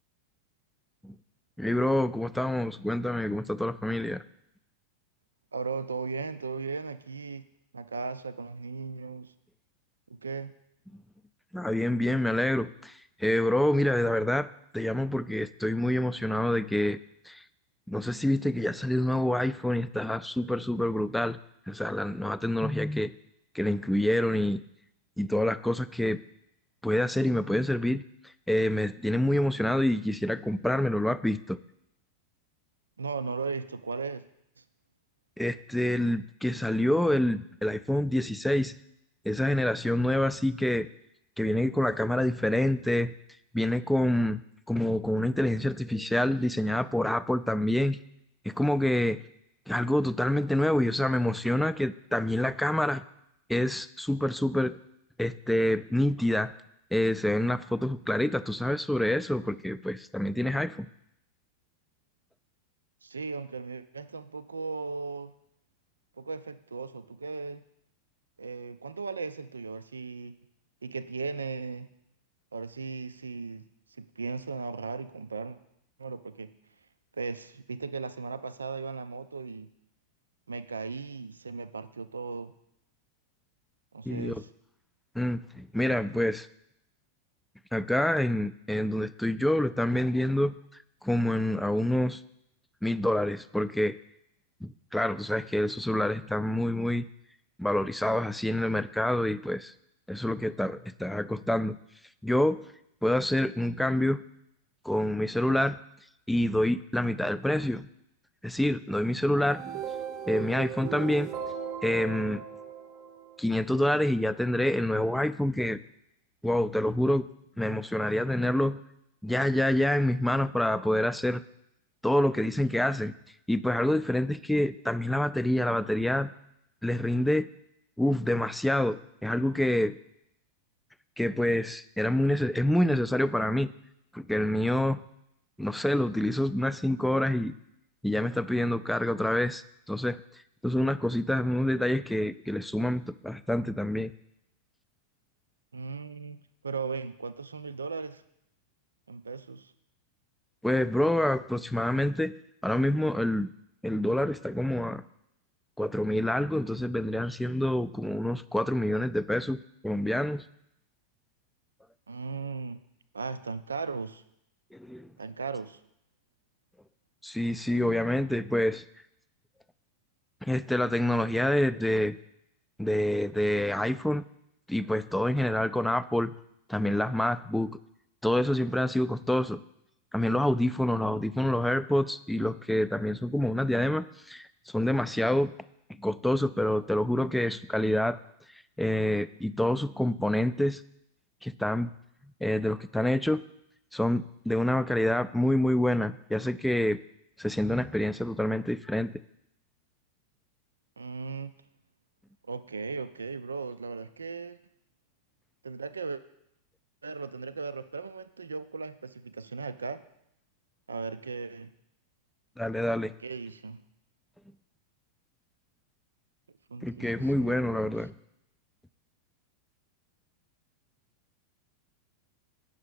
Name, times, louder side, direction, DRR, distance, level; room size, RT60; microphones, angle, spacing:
voice 1, 1.6-4.2 11.5-12.9 13.2-14.5 14.7-17.0 17.3-17.4 17.9-21.4 21.7-23.1 23.5-24.6 25.2-26.2 26.8-28.0 28.5-31.6 35.4-38.7 39.3-40.9 41.4-43.1 43.5-44.4 44.7-48.0 48.5-49.2 49.7-53.0 53.5-54.8 55.2-56.5 56.9-60.9 84.1-84.4 85.2-86.5 87.7-90.5 91.0-92.2 92.8-94.0 94.6-97.0 97.6-99.7 100.1-101.8 102.2-102.6 103.0-104.2 104.8-105.8 106.3-107.9 108.4-109.6 110.3-111.3 111.8-112.4 113.4-115.8 116.4-117.3 117.6-118.8 119.2-121.4 122.0-123.2 123.5-126.3 126.8-127.5 128.0-130.0 131.2-133.7 134.1-135.0 135.6-137.5 138.0-140.2 140.6-144.1 150.6-152.3 152.6-153.5 153.8-155.0 155.8-159.6 159.8-160.4 164.7-165.1 167.2-168.8 170.4-172.2 172.8-174.2 174.7-176.3 176.7-177.8 178.2-179.6 180.1-185.5 186.0-188.2 188.8-190.8 191.4-191.9 192.4-193.4 193.9-197.0 197.4-199.2 212.6-213.1 216.8-218.1, left 1 dB, 5° left, 14 dB, 0.4 m, -27 dB
voice 2, 5.5-7.4 7.7-9.3 10.1-10.5 33.0-34.2 34.6-34.7 63.0-65.3 66.2-67.6 68.4-70.3 70.8-71.9 72.5-73.7 74.0-75.6 76.0-76.5 77.2-79.7 80.5-82.5 83.9-84.5 145.7-146.4 146.6-148.2 149.1-149.7 162.1-162.8 163.1-164.2 165.2-165.8 201.0-201.5 202.5-204.6 205.6-206.2 207.0-210.0 210.9-211.7 213.2-213.8 216.7-217.8, right 4 dB, 75° right, 13 dB, 0.4 m, -37 dB
sound 1, 109.4-113.6, right 8 dB, 40° right, 0.7 m, -38 dB
8.7 x 6.5 x 6.9 m, 0.77 s
figure-of-eight pair, 90°, 0 cm